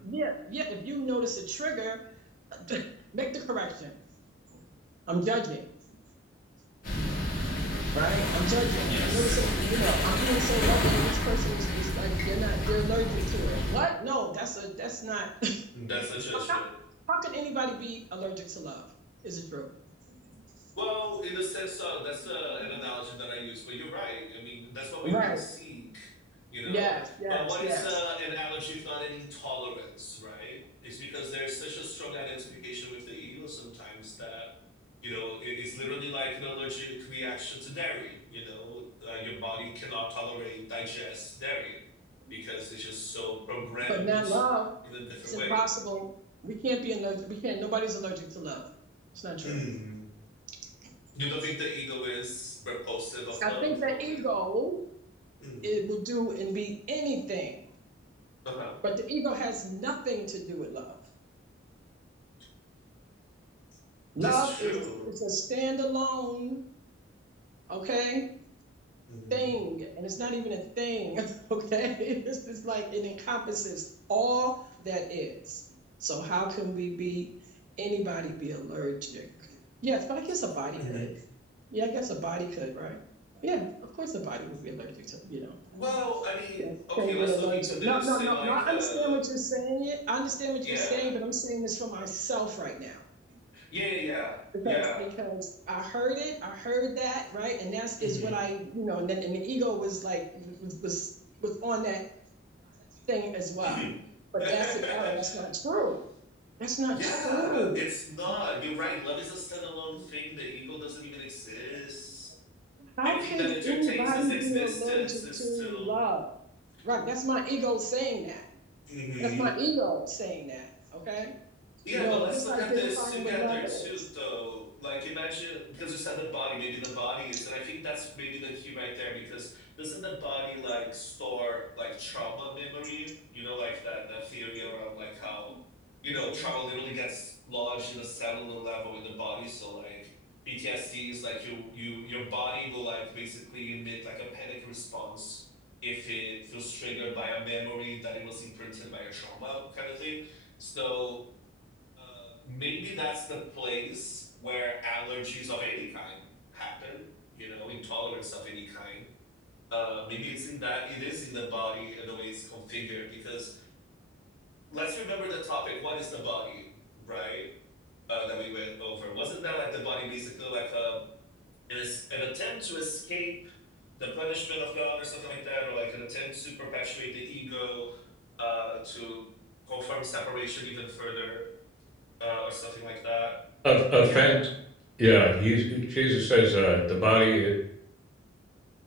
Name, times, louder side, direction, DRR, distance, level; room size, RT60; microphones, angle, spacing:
voice 1, 0.0-2.0 2.5-2.8 3.1-3.9 4.5-4.6 5.1-5.7 7.4-7.6 7.9-15.6 16.5-16.6 17.1-18.8 19.2-19.7 22.6-22.8 25.0-25.4 26.6-27.9 42.3-42.4 43.9-44.7 45.2-46.1 46.4-48.6 49.1-49.6 53.4-54.8 55.6-57.6 58.8-61.0 64.2-64.8 65.0-66.6 67.7-68.2 69.3-73.8 74.1-74.5 74.8-75.6 76.0-77.3 77.8-81.1 81.7-83.0 83.4-83.7 84.0-85.6 86.6-93.0 94.6-101.1 101.4-102.0 103.1-103.8 104.3-104.6 104.9-106.0 106.6-107.8 110.0-110.1 113.0-116.3 116.8-118.4 119.2-121.3 121.9-123.9 135.5-135.6 136.3-136.4, right 2 dB, 40° right, 3 dB, 0.4 m, -31 dB
sound 1, 6.8-13.8, left 1 dB, 45° left, 0.7 m, -29 dB
voice 2, 8.9-9.5 15.7-16.7 20.8-26.1 26.5-26.9 27.3-34.5 35.0-41.8 42.3-44.4 44.8-45.6 49.4-50.1 51.1-54.2 55.4-55.7 58.4-58.8 64.2-65.1 69.1-69.5 80.8-81.1 85.7-89.2 90.6-91.1 93.5-95.0 98.0-98.4 103.6-104.0 104.4-105.4 106.9-112.3 113.0-116.0 118.9-119.5 121.8-135.5 136.0-140.0 140.5-145.4 145.8-151.2 152.0-156.2 156.5-157.0 157.3-159.0 159.7-163.7 164.7-166.7 167.0-167.5 168.1-171.0 171.7-173.5 174.0-178.0 178.4-179.2 179.7-181.4 182.2-183.4 184.0-184.4, left 1 dB, 75° left, -3 dB, 1.0 m, -36 dB
voice 3, 183.6-184.4 185.0-187.5, equal, 5° right, -5 dB, 0.7 m, -22 dB
2.4 x 2.2 x 3.1 m, 0.66 s
head